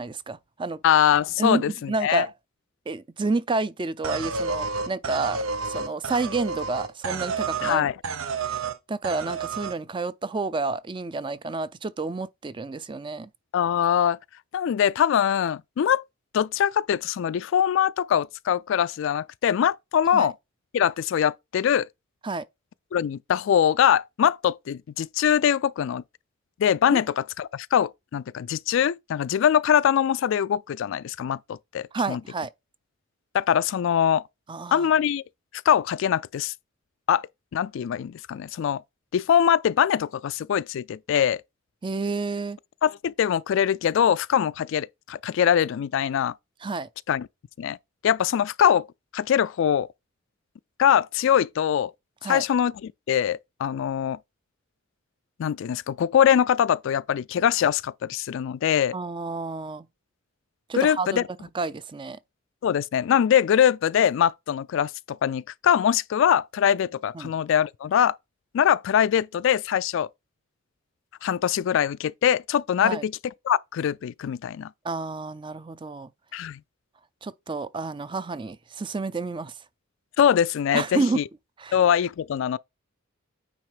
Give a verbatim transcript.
ないですか。あの、ああ、そうですなんかね。え図に書いてるとはいえ、そのなんかその再現度がそんなに高くない。はい。だからなんかそういうのに通った方がいいんじゃないかなってちょっと思ってるんですよね。ああ、なんで多分、ま、どちらかというとそのリフォーマーとかを使うクラスじゃなくて、マットはい。のピラティスをやってるはい。ところに行った方が、マットって自重で動くので、バネとか使った負荷をなんていうか、自重なんか自分の体の重さで動くじゃないですか、マットって基本的に。はいはい。だからその、あんああ。まり負荷をかけなくてすあ、なんて言えばいいんですかね、その、リフォーマーってバネとかがすごいついててへえ。助けてもくれるけど、負荷もかけるかかけられるみたいなはい。機械ですね。で、やっぱその負荷をかける方が強いと、はい。最初のうちって、あのなんていうんですか、ご高齢の方だとやっぱり怪我しやすかったりするのでああ。ちょっとハードルグループでが高いですね。そうですね。なんで、グループでマットのクラスとかに行くか、もしくはプライベートがはい。可能であるのらなら、プライベートで最初半年ぐらい受けて、ちょっと慣れはい。てきてからグループ行くみたいな。ああ、なるほど。はい。ちょっとあの母に勧めてみます。そうですね、ぜひ、はいいことなの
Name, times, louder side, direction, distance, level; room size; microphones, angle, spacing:
voice 1, 0.0-0.8 1.4-2.3 2.9-5.4 5.7-7.9 8.4-13.3 20.1-20.3 22.2-22.5 26.9-27.0 31.9-32.5 34.5-34.9 41.8-42.6 46.6-46.9 52.2-52.4 58.9-59.9 60.7-61.2 61.5-62.2 67.1-67.3 72.8-73.1 74.8-76.1 77.2-79.5 80.7-81.2 81.6-81.8, right 3 dB, 25° right, 0.4 m, -30 dB
voice 2, 0.8-2.3 7.6-7.9 13.5-14.2 14.5-16.0 16.3-20.3 20.7-21.9 22.9-26.0 26.6-32.2 33.3-34.2 34.7-35.2 35.7-36.5 37.1-37.3 37.5-38.8 39.1-41.4 42.8-46.3 47.1-47.3 47.6-47.8 48.0-48.9 49.1-49.9 50.8-51.9 52.2-54.2 55.4-58.9 60.8-61.2 62.6-68.2 68.5-70.1 71.2-73.1 73.5-74.7 76.3-76.6 80.2-81.2 81.7-82.6, left 9 dB, 65° left, 0.3 m, -23 dB
sound 1, 4.0-7.8 8.0-8.8 9.0-9.8, right 4 dB, 85° right, 0.8 m, -30 dB
9.0 x 3.1 x 4.9 m
head